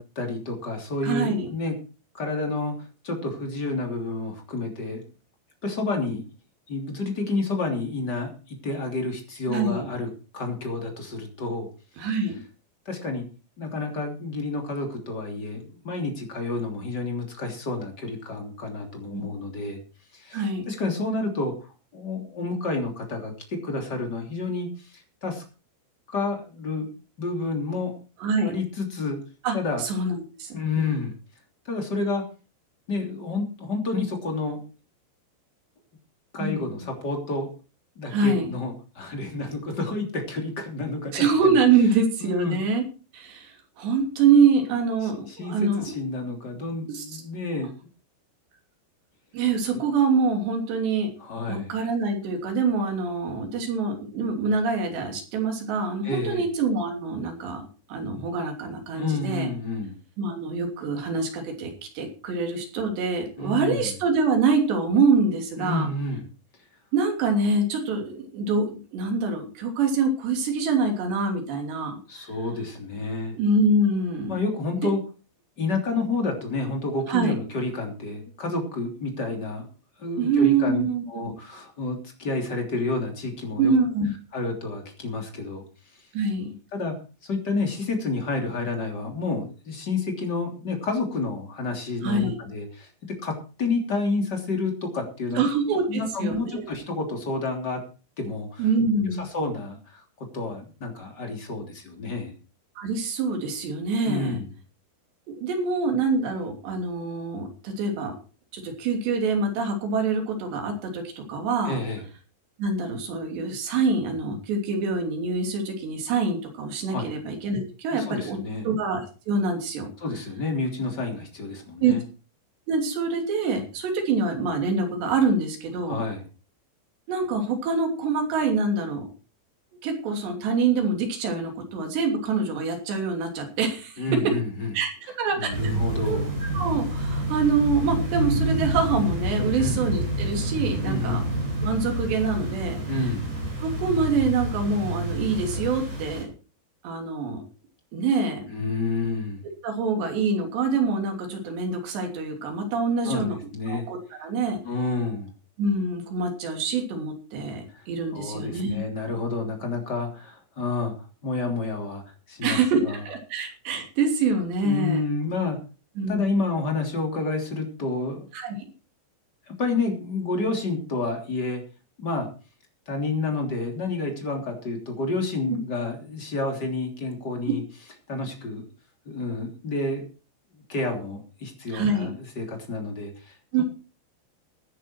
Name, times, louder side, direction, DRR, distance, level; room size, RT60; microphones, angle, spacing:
voice 1, 0.0-1.7 2.1-5.0 5.6-6.2 6.7-11.7 12.8-13.2 13.6-19.8 20.1-25.4 26.1-26.8 27.2-28.0 28.4-29.2 29.5-29.8 30.5-31.1 31.7-32.2 32.9-34.6 36.3-37.5 37.9-41.6 42.2-42.6 45.0-47.7 49.7-49.8 51.2-51.7 56.0-56.4 58.9-60.0 63.4-63.9 65.6-66.3 72.1-73.4 74.3-75.0 75.6-79.7 80.0-83.7 84.3-85.6 86.7-86.9 87.2-92.9 93.2-95.4 95.9-97.8 98.2-98.6 99.2-102.3 104.0-104.5 111.6-112.0 116.9-117.1 117.9-118.7 120.0-122.0 125.8-126.3 134.0-134.7 135.4-136.4 139.6-139.8 140.8-141.3 142.9-143.3 148.5-149.5 153.0-153.9 154.6-155.3 157.7-157.8 158.1-160.9 161.2-162.0 162.3-163.0 164.6-165.6 166.1-168.3 169.5-171.6 172.0-172.3 172.9-177.6 178.1-178.7 179.0-180.0 180.5-183.4, left 3 dB, 25° left, 3 dB, 3.1 m, -29 dB
voice 2, 1.0-1.5 9.5-9.9 12.0-12.4 19.1-19.2 20.3-20.7 28.2-28.6 29.4-31.0 36.4-36.6 38.1-38.5 41.1-42.8 43.1-45.9 46.9-47.1 49.3-51.1 51.4-57.6 57.9-59.5 60.2-65.9 66.9-72.3 73.3-74.4 77.1-77.3 80.2-81.3 83.6-84.1 86.1-86.5 92.0-92.4 95.3-96.7 98.6-99.2 102.8-104.4 105.3-108.1 108.5-111.8 112.6-118.4 118.6-119.9 121.8-122.0 122.7-126.0 127.1-129.1 129.8-134.1 134.7-134.9 135.2-135.5 136.0-141.2 141.6-142.8 143.6-146.3 146.8-147.4 147.9-148.4 149.6-153.4 153.7-154.6 155.6-158.8 162.4-165.0 166.0-166.2 168.3-168.6 175.5-175.6 181.7-182.1 183.5-183.6, right 4 dB, 70° right, 3 dB, 5.1 m, -25 dB
sound 1, 135.5-146.2, right 1 dB, 45° right, 6.5 m, -28 dB
16.0 x 10.5 x 4.5 m, 0.35 s
omnidirectional pair, 5.2 m